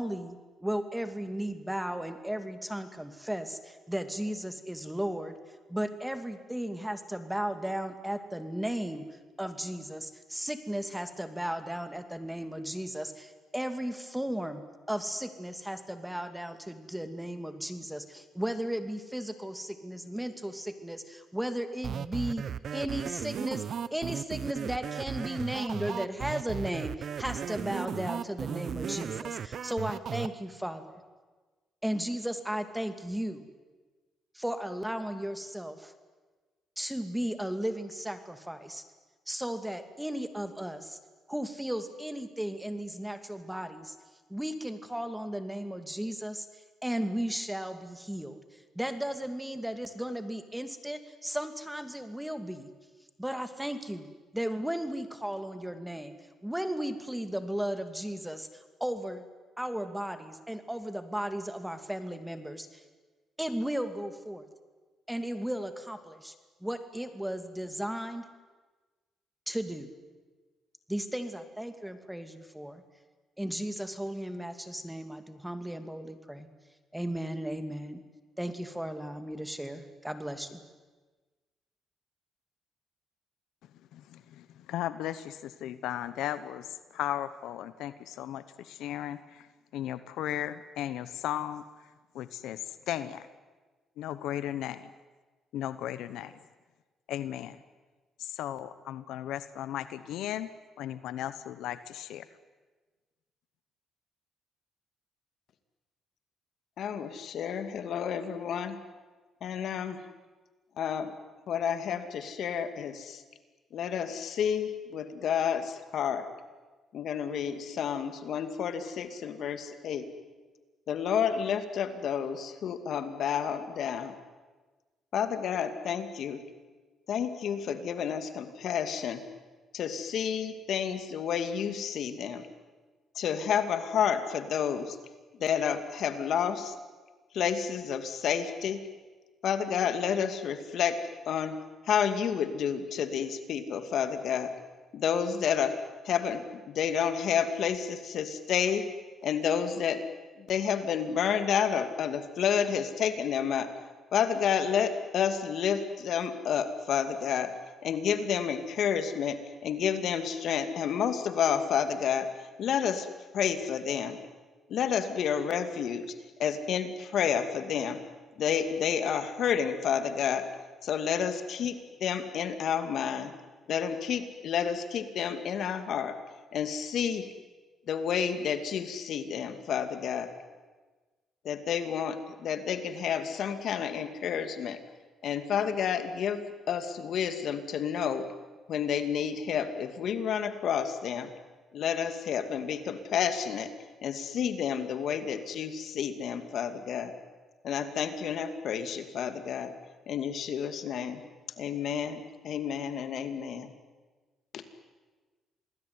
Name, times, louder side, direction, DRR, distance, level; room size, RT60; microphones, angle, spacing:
voice 1, 0.0-5.4 5.7-9.1 9.4-14.6 14.9-22.4 22.7-23.6 23.9-30.8 31.8-33.4 34.3-35.9 36.8-38.8 39.3-41.0 41.3-43.9 44.3-46.5 46.8-48.4 48.7-52.7 53.2-54.1 54.3-56.2 56.4-59.3 59.6-62.8 63.4-64.4 65.1-66.3 66.6-68.3 69.5-69.9 70.9-72.8 73.4-76.5 76.9-78.0 78.4-80.6, right 1 dB, 5° right, 9 dB, 2.6 m, -35 dB
sound 1, 21.8-30.3, right 8 dB, 60° right, 0.9 m, -35 dB
voice 2, 83.9-89.5 89.7-91.6 92.1-93.3 94.0-94.9 95.5-96.3 97.1-97.6 98.2-100.5 100.8-102.3, left 12 dB, 85° left, 13 dB, 1.0 m, -36 dB
voice 3, 106.8-108.8 109.4-110.0 110.8-111.1 111.5-113.2 113.7-116.3 116.9-120.1 120.9-124.1 125.1-126.4 127.1-129.2 129.7-132.5 133.2-135.0 135.4-136.7 137.3-138.8 139.4-141.0 141.3-141.6 141.9-144.5 144.9-145.7 146.0-148.9 149.2-150.0 150.4-153.7 154.1-157.5 157.8-162.3 162.6-163.1 163.3-164.2 164.7-166.1 166.4-168.0 168.4-170.5 170.8-173.3 173.7-176.2 176.5-177.3 177.9-180.3 181.4-184.8 185.2-188.3 188.7-191.3 191.7-193.7 194.0-197.1 197.6-199.7 200.1-201.2 201.6-203.7 204.5-204.6, left 8 dB, 70° left, 9 dB, 2.4 m, -30 dB
27.5 x 19.5 x 9.7 m, 1.3 s
cardioid pair, 90°, 0 cm